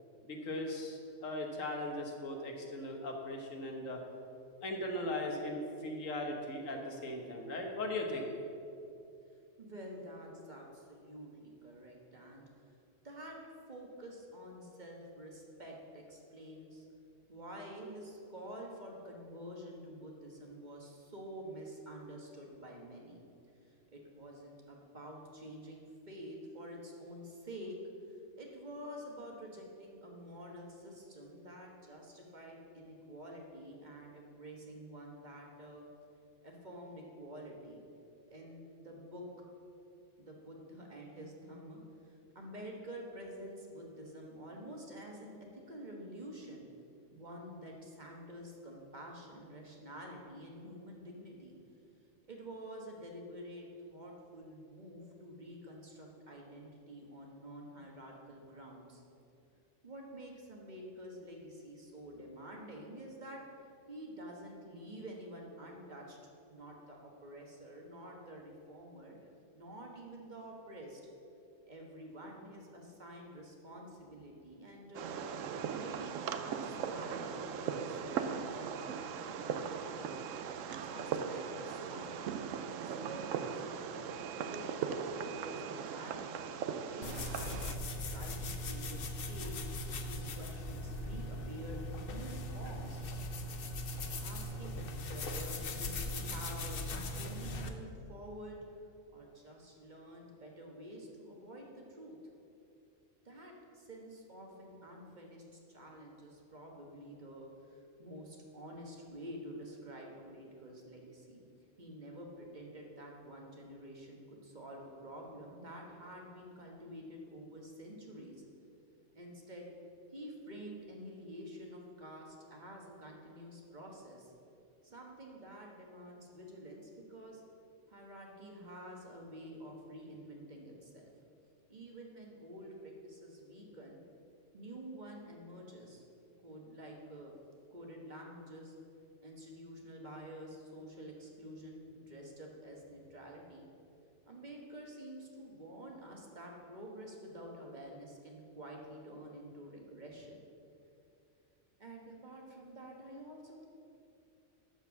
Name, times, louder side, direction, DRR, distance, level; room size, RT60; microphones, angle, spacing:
voice 1, 0.2-4.0 4.6-8.3, left 1 dB, 85° left, 2 dB, 1.6 m, -38 dB
voice 2, 9.6-12.4 13.0-13.4 13.7-16.8 17.3-23.2 23.6-27.8 28.1-35.8 36.4-37.8 38.3-39.3 40.2-41.8 42.1-46.7 47.1-51.5 52.3-59.0 59.8-63.4 63.9-66.2 66.5-69.2 69.5-71.0 71.7-75.2 75.7-80.2 80.8-82.2 82.8-86.4 86.9-89.6 90.1-93.0 94.2-96.9 97.1-98.6 99.1-102.2 103.2-105.4 105.7-111.4 111.8-118.4 119.1-119.7 120.1-124.3 124.8-127.4 127.9-131.1 131.7-134.0 134.5-136.0 136.4-137.3 137.7-138.7 139.2-143.7 144.3-150.4 151.8-153.7, equal, 35° right, 0 dB, 1.4 m, -49 dB
Fireworks, 74.9-87.8, right 7 dB, 85° right, 1.0 m, -39 dB
sound 1, 87.0-97.7, left 1 dB, 50° left, 0.9 m, -39 dB
12.0 x 4.5 x 7.0 m, 2.6 s
omnidirectional pair, 1.3 m